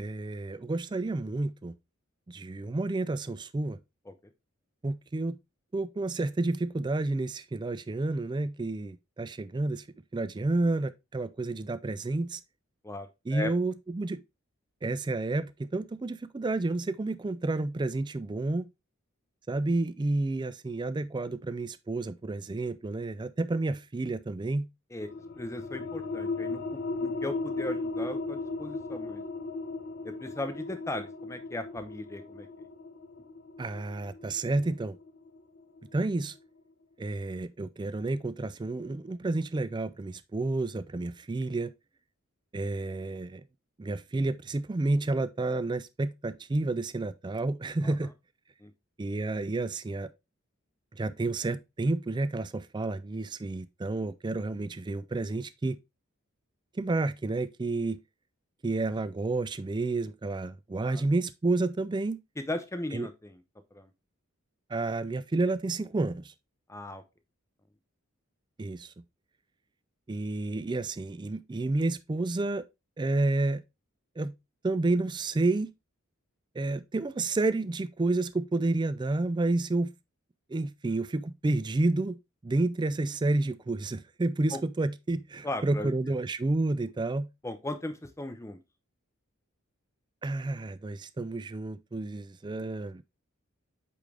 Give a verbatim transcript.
Eh, eu gostaria muito de uma orientação sua, Ok. porque eu tô com uma certa dificuldade nesse final de ano, né, que tá chegando esse fi final de ano, aquela coisa de dar presentes, Claro. e É. eu tô com di essa é a época, então eu tô com dificuldade, eu não sei como encontrar um presente bom, sabe, e assim, adequado pra minha esposa, por exemplo, né, até pra minha filha também. É, esses presentes são importantes. Aí no o no que eu puder ajudar, eu tô à disposição, mas eu precisava de detalhes, como é que é a família aí, como é que é? Ah, tá certo então. Então é isso. Eh, eu quero, né, encontrar, assim, um um um presente legal para minha esposa, para minha filha. Eh, minha filha, principalmente, ela tá na expectativa desse Natal. Aham. Hum. E aí, assim, a já tem um certo tempo, né, que ela só fala nisso, e então eu quero realmente ver um presente que que marque, né, que que ela goste mesmo, que ela guarde. Claro. Minha esposa também, Que idade que a menina ela tem? Só pra A minha filha, ela tem cinco anos. Ah, ok. Então Isso. E e assim, e e minha esposa, eh, eu também não sei, eh, tem uma série de coisas que eu poderia dar, mas eu f enfim, eu fico perdido dentre essas séries de coisas. É por isso que Bom, eu tô aqui claro, pra procurando uma ajuda e tal. Bom, quanto tempo vocês estão juntos? Ah, nós estamos juntos, hã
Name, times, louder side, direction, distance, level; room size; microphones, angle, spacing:
voice 1, 0.0-1.7 2.3-3.8 4.8-5.4 5.7-9.8 10.1-12.4 13.3-14.2 14.8-18.7 19.5-24.7 33.6-35.0 35.9-36.3 37.0-41.7 42.5-43.4 43.8-48.1 49.0-50.1 51.0-55.8 56.8-58.0 58.6-62.2 62.9-63.1 64.7-66.3 68.6-68.9 70.1-72.6 73.0-73.6 74.2-74.3 74.6-75.7 76.6-79.9 80.5-82.2 82.4-87.3 90.2-93.0, right 2 dB, 20° right, 0.4 m, -30 dB
voice 2, 12.8-13.5 24.9-25.1 25.4-29.2 30.0-32.5 47.8-48.1 48.6-48.7 60.8-61.0 62.4-63.4 63.7-63.9 66.7-67.0 84.5-84.6 85.4-86.1 87.4-88.6, left 1 dB, 15° left, 0.7 m, -37 dB
sound 1, 25.0-36.2, left 3 dB, 50° left, 0.8 m, -37 dB
8.4 x 3.8 x 3.3 m
head